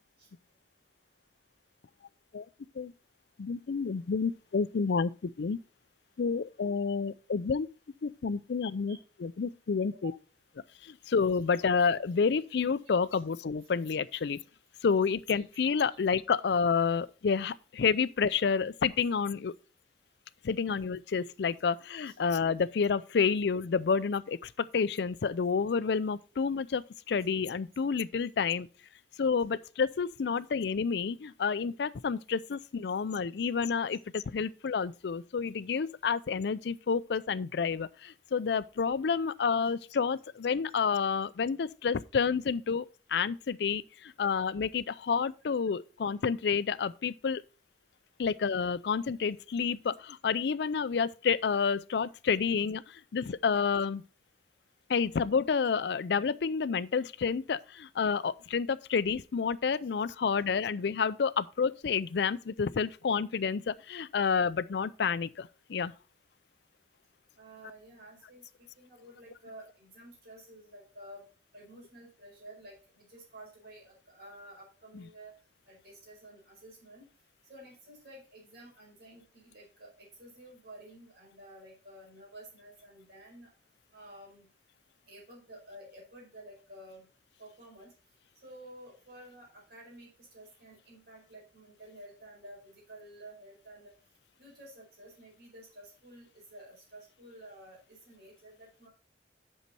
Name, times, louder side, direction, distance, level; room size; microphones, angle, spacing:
voice 1, 3.4-5.6 6.2-7.7 8.0-10.1 10.8-14.4 14.8-19.5 20.4-28.7 29.2-42.8 43.1-47.4 48.2-52.8 53.1-54.0 54.9-65.9 74.9-75.0, left 5 dB, 70° left, 0.4 m, -29 dB
voice 2, 67.3-71.2 71.5-75.3 75.7-77.1 77.4-83.5 83.9-84.5 85.1-87.1 87.4-87.9 88.4-93.9 94.4-98.9, right 1 dB, 65° right, 4.9 m, -51 dB
8.2 x 6.5 x 4.2 m
head